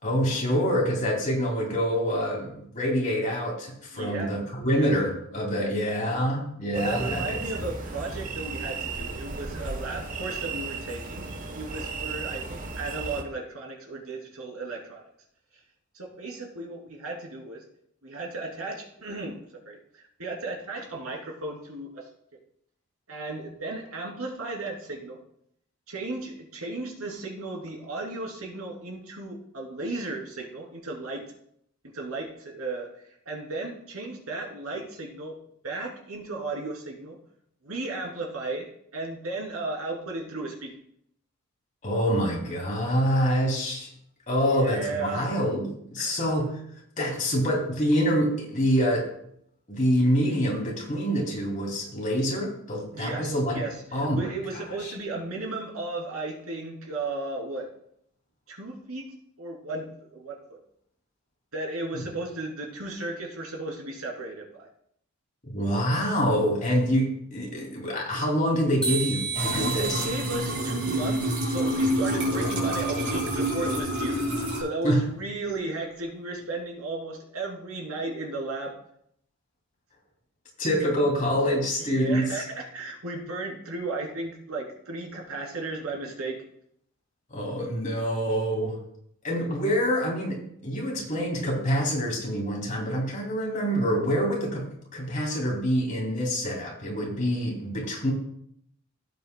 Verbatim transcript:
Oh, sure, 'cause that signal would go, uh, radiate out from Yeah. the perimeter of the yeah, It yeah, that reminded me makes of a project that we had to do. It was a lab course that we were taking. It was for, I think, analog electronics or digital electronics. So basically what we had to do was we had to attach, sorry, we had to attach a microphone to a circuit and then amplify that signal, change change the signal, the audio signal into a laser signal, into light, into light, uh, and then change that light signal back into audio signal, re-amplify it, and then uh, output it through a speaker. Oh my gosh. Oh, that's Yeah. wild. So, that's but the inter the, uh, the medium between the two was laser? The that was the Yes, light yes. oh But my it was supposed to gosh. be a minimum of, I think, uh, what, two feet or one f one foot. That it was supposed to the two circuits were supposed to be separated by. Wow, and you eh eh how long did they give you to do They this? gave us two months, but we started working on it a week before it was due. So that was really hectic. We were spending almost every night in the lab. Typical college Yeah. students. We burned through, I think, like, three capacitors by mistake. Oh, no. And where I mean, you explained capacitors to me one time, but I'm trying to remember, where would the cap capacitor be in this setup? It would be between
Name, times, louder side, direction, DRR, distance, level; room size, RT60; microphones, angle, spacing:
voice 1, 0.0-7.4 41.8-43.9 44.3-46.6 47.0-49.1 49.7-53.6 53.9-54.9 65.4-70.0 74.8-75.0 80.6-82.4 87.3-88.8 89.2-94.7 94.9-98.1, equal, 35° left, -1 dB, 2.9 m, -26 dB
voice 2, 3.9-4.3 4.7-4.9 5.5-5.7 6.7-15.1 15.9-17.6 18.0-19.4 19.6-22.1 23.1-25.2 25.9-31.2 31.9-35.3 35.6-37.2 37.6-40.7 44.6-45.2 46.0-46.2 52.9-57.7 58.5-60.6 61.5-64.7 69.8-74.2 74.6-78.8 81.8-86.4, right 2 dB, 90° right, -1 dB, 3.2 m, -35 dB
sound 1, 6.7-13.2, right 4 dB, 40° right, 1.1 m, -35 dB
sound 2, 68.8-71.9, right 5 dB, 5° left, 3.6 m, -33 dB
sound 3, 69.3-74.6, equal, 55° right, 4.3 m, -27 dB
16.5 x 8.0 x 2.3 m, 0.69 s
head